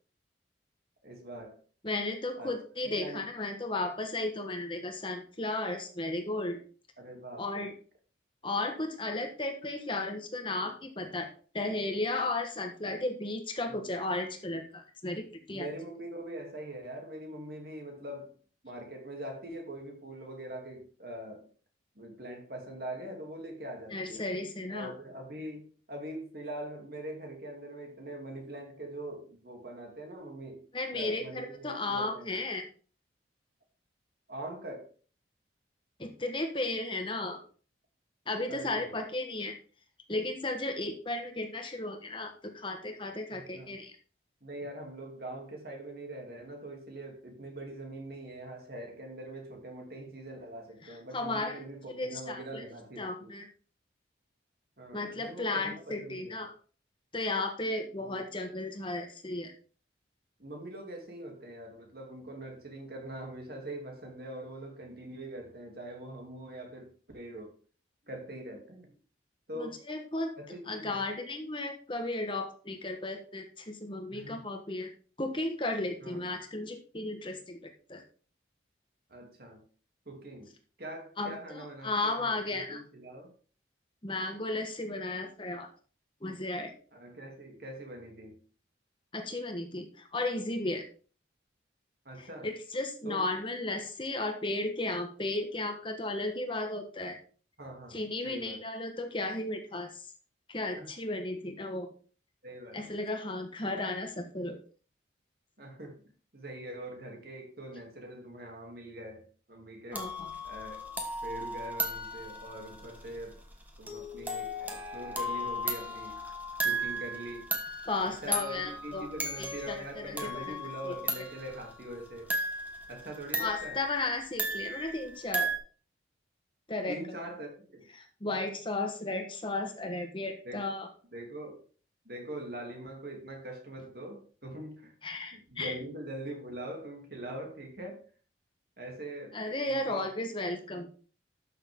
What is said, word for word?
मैंने तो खुद नहीं देखा ना, मैं तो वापस आई तो मैंने देखा सनफ्लावर्स, मैरीगोल्ड और और कुछ अलग टाइप का ही फ्लावर, उसका नाम नहीं पता। डहेलिया और सनफ्लावर के बीच का कुछ है, ऑरेंज कलर का, इट्स वेरी प्रिटी मेरी एक्चुअली। मम्मी को भी ऐसा ही है यार। मेरी मम्मी भी मतलब मार्केट में जाती है, कोई भी फूल वगैरह के प्लांट पसंद आ गए तो वो लेके आ जाती है। नर्सरी से ना। और अभी अभी फिलहाल मेरे घर के अंदर में इतने मनी प्लांट के जो वो बनाते हैं ना मम्मी, मैं मेरे मनी घर में तो प्लांट आम बोलते हैं। है, आम का? इतने पेड़ है ना। अभी तो अरे सारे पके नहीं है, लेकिन सब जब एक बार में गिरना शुरू होंगे ना तो खाते खाते अच्छा। थकेंगे नहीं। नहीं यार, हम लोग गांव के साइड में नहीं रह रहे हैं ना, तो इसलिए इतनी बड़ी जमीन नहीं है यहाँ। शहर के अंदर में छोटे मोटे ही चीजें लगा सकते हैं, बट मम्मी हमारा फिर भी एक्चुअली पौधीना वगैरह एस्टैब्लिश लगाती टाउन रहती है। है, हाँ, मतलब नहीं वो प्लांट करना सिटी जरूरी है। ना, तो यहाँ पे बहुत हम्म। जंगल झाड़ ऐसे ही है। मम्मी लोग ऐसे ही होते हैं यार, मतलब उनको नर्चरिंग करना हमेशा से ही पसंद है, और वो लोग कंटिन्यू ही करते हैं, चाहे वो हम हो या फिर पेड़ हो, करते ही रहते हैं। तो मुझे खुद ऐसे गार्डनिंग में कभी अडॉप्ट नहीं कर पाया इतने अच्छे से, मम्मी का हॉबी है। कुकिंग कर लेती हूँ हाँ। मैं आजकल, मुझे कुकिंग इंटरेस्टिंग लगता है। अच्छा, कुकिंग क्या अब क्या तो खाना बनाती हो? आम आ गया ना, रेसिपी खिलाओ। मैंगो लस्सी बनाया था यार, मजे आए। हाँ, कैसी कैसी बनी थी? अच्छी बनी थी और इजी भी है। अच्छा। इट्स जस्ट तो नॉर्मल लस्सी और पेड़ के आम, पेड़ के आम का तो अलग ही बात होता है। हाँ हाँ, चीनी भी सही नहीं बात। डालो तो क्या ही मिठास। क्या अच्छी बनी थी ना वो। सही बात ऐसा है। लगा हाँ घर आना सफल हो। सही है। और घर के एक तो नेचुरल तुम्हें आम मिल गए, मम्मी के हाँ हाँ। अ, पेड़ उगाए हुए उनसे, और ऊपर से तुम अपनी एक्सप्लोर कर ली हॉबी अपनी, कुकिंग कर ली। अच्छा, पास्ता हो और गया इतनी तो चीजें बनाती एक रहो तरह यार, तरह कभी के हमें भी बनाना बुलाओ, सीख अकेले गए। अकेले खाती हो ऐसे, अच्छा थोड़ी लगता है। पास्ता बनाना सीख लिया मैंने तीन चार तरह तीन का। चार तरह के? व्हाइट सॉस, रेड सॉस, देख, अरेबियता। देखो देखो लालिमा को इतना कष्ट मत दो तुम। जल्दी से जल्दी बुलाओ, तुम खिलाओ, ठीक है? ऐसे अरे यार, मतलब ऑलवेज वेलकम।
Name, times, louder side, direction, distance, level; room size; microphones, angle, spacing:
voice 1, 1.0-1.6 2.3-2.6 2.8-3.3 7.0-7.7 13.7-13.9 15.5-18.3 18.6-21.4 21.9-24.2 24.7-30.6 30.9-32.3 34.3-34.9 38.5-39.0 43.3-43.8 44.4-53.3 54.8-56.5 58.0-58.2 60.4-67.5 68.1-68.9 69.5-69.8 70.4-71.0 74.1-74.4 76.0-76.3 79.1-79.7 80.1-80.5 80.8-83.3 86.9-88.4 92.0-92.5 93.0-93.3 97.6-98.6 100.8-100.9 102.4-102.8 105.6-106.0 106.3-110.1 110.4-110.8 111.2-113.4 113.8-116.2 116.6-117.5 118.0-122.3 122.9-123.8 126.9-127.9 130.4-130.6 131.1-131.6 132.0-134.9 135.3-138.0 138.8-140.1, right 1 dB, 55° right, 2.8 m, -43 dB
voice 2, 1.8-6.6 7.4-7.7 8.4-11.3 11.5-15.7 23.9-24.9 30.7-32.6 36.0-37.4 38.3-39.6 40.1-44.0 50.8-51.6 51.9-52.6 53.0-53.5 54.9-56.5 57.1-59.5 69.5-70.3 70.7-74.9 75.2-78.0 81.2-82.8 84.0-85.7 86.2-86.7 89.1-90.9 92.2-97.2 97.9-100.1 100.5-101.9 102.7-104.6 109.9-110.3 117.9-119.1 119.4-120.6 123.4-125.5 126.7-127.0 127.9-130.9 135.0-135.8 139.3-140.9, left 2 dB, 25° left, 1.2 m, -34 dB
sound 1, 109.9-125.6, right 1 dB, 10° right, 1.3 m, -36 dB
12.5 x 6.6 x 3.7 m
head